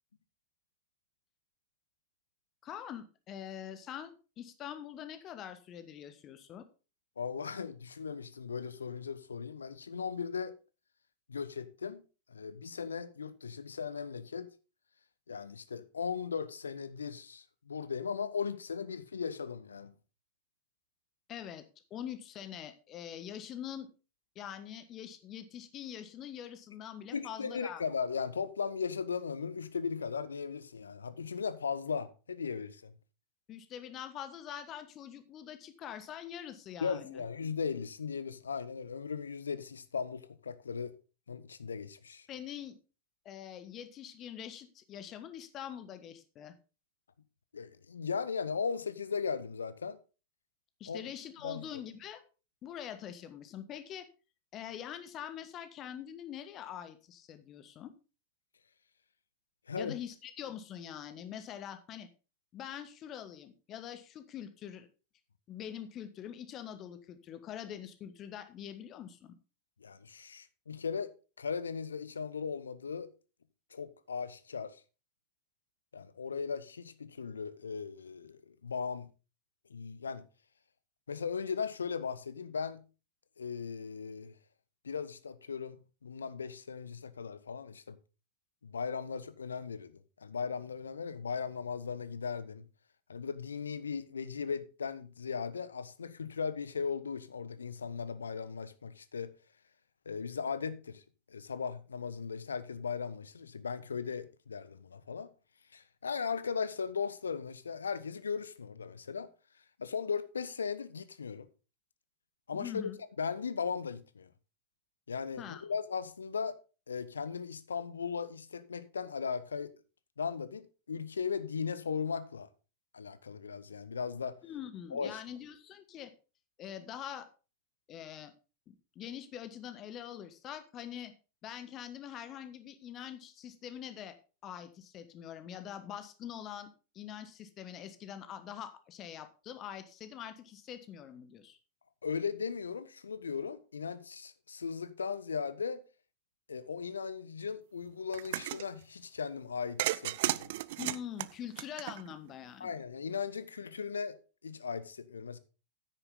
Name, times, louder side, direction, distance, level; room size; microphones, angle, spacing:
voice 1, 2.6-6.7 21.3-21.6 21.9-23.9 24.3-27.8 33.5-37.2 42.3-42.8 43.2-46.5 50.8-52.2 52.6-54.1 54.5-57.9 59.8-62.1 62.5-64.9 65.5-69.4 112.5-113.0 115.4-115.6 124.4-126.1 126.6-127.3 127.9-128.3 128.7-131.1 131.4-141.6 150.8-152.7, left 10 dB, 30° left, 1.4 m, -44 dB
voice 2, 7.2-10.6 11.3-12.0 12.3-14.5 15.3-20.0 27.1-32.9 36.8-40.9 41.3-42.3 47.5-50.0 50.9-51.0 51.4-51.6 59.7-59.9 69.8-73.1 73.7-74.8 75.9-79.1 79.7-80.3 81.1-82.8 83.4-84.3 84.8-85.8 86.0-88.0 88.6-89.9 90.2-92.7 93.1-99.3 100.1-101.0 101.3-105.3 105.7-109.3 109.8-111.5 112.5-112.7 113.2-114.3 115.1-116.6 116.9-119.7 120.2-122.5 122.9-124.4 124.9-125.2 142.0-145.8 146.5-150.5 150.8-150.9 152.6-154.2 154.4-155.4, left 6 dB, 70° left, 0.8 m, -37 dB
sound 1, 148.1-148.7 149.8-152.3, right 16 dB, 55° right, 0.4 m, -34 dB
9.9 x 9.2 x 3.7 m
figure-of-eight pair, 90°, 0 cm